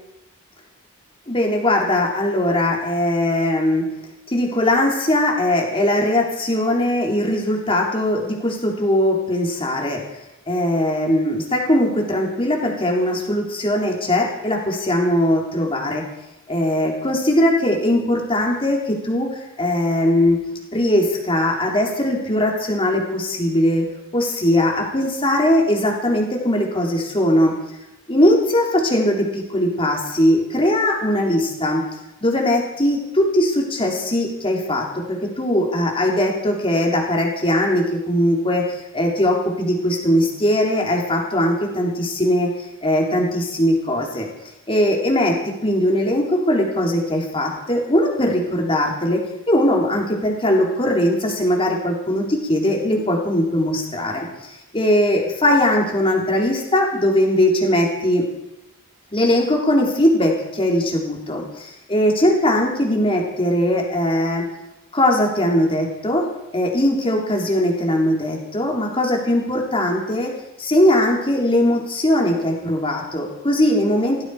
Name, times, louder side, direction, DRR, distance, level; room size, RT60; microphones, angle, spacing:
voice 1, 1.3-3.9 4.3-10.0 10.5-16.0 16.5-20.4 20.7-23.9 24.1-27.5 28.1-31.9 32.2-42.5 42.8-44.3 44.7-54.3 54.7-58.3 59.1-64.5 64.9-66.3 66.5-74.2, left 1 dB, 25° left, 0 dB, 3.7 m, -20 dB
17.5 x 15.5 x 5.0 m, 0.90 s
head